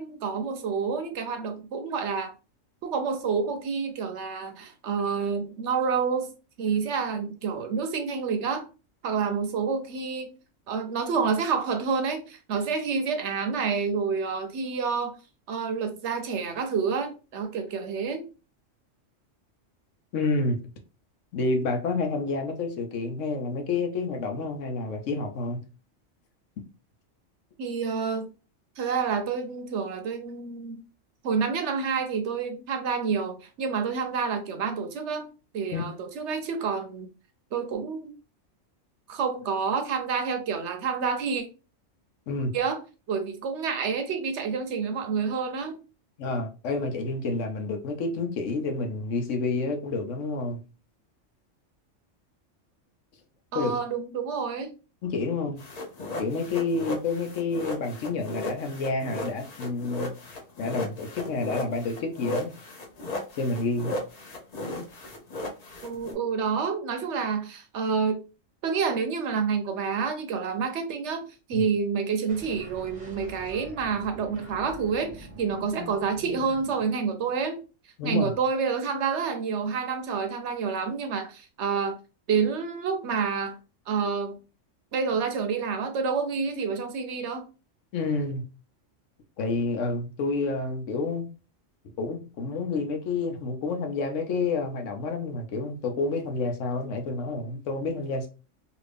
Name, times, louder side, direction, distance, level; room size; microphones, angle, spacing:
voice 1, 0.0-2.3 2.8-6.3 6.6-8.7 9.0-10.3 10.7-15.1 15.5-18.2 27.6-28.3 28.8-30.8 31.2-35.3 35.5-37.1 37.5-38.1 39.1-41.4 42.5-42.8 43.1-45.8 53.5-54.7 65.8-68.2 68.6-71.2 71.5-77.6 78.0-82.0 82.3-83.6 83.9-84.4 84.9-87.4, right 5 dB, 70° right, 0.9 m, -28 dB
voice 2, 20.1-20.6 21.3-25.6 35.7-35.8 42.3-42.5 46.2-50.6 53.5-53.8 55.0-55.6 56.2-60.1 60.6-62.5 63.4-63.9 71.5-71.6 78.0-78.3 87.9-88.4 89.4-91.3 92.0-98.3, left 3 dB, 75° left, 1.0 m, -29 dB
sound 1, 55.6-66.1, left 1 dB, 45° left, 0.6 m, -35 dB
sound 2, 72.3-77.4, equal, 40° right, 0.8 m, -44 dB
2.8 x 2.5 x 3.3 m
omnidirectional pair, 1.3 m